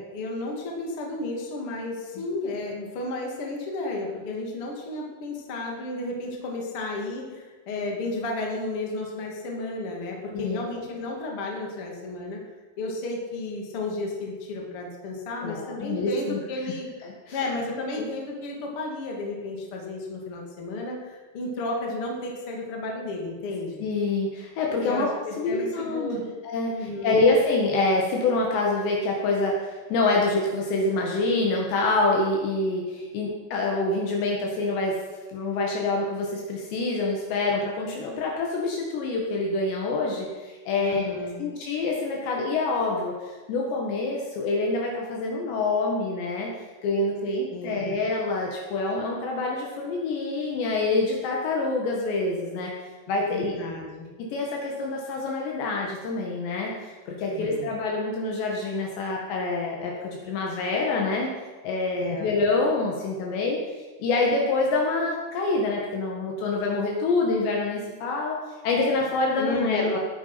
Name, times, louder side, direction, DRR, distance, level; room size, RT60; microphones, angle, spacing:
voice 1, 0.0-12.4 12.8-16.9 17.3-23.8 24.7-26.3 26.7-27.2 40.8-41.4 47.5-47.9 53.1-54.1 57.3-57.7 62.0-62.3 69.4-70.0, left 2 dB, 35° left, 0 dB, 2.7 m, -32 dB
voice 2, 15.4-16.4 17.3-17.4 23.8-25.1 25.4-35.0 35.3-41.1 41.4-46.5 46.8-52.7 53.1-53.5 54.2-61.3 61.6-63.6 64.0-68.4 68.6-70.0, left 3 dB, 70° left, -1 dB, 3.8 m, -26 dB
19.0 x 9.5 x 5.8 m, 1.3 s
omnidirectional pair, 5.4 m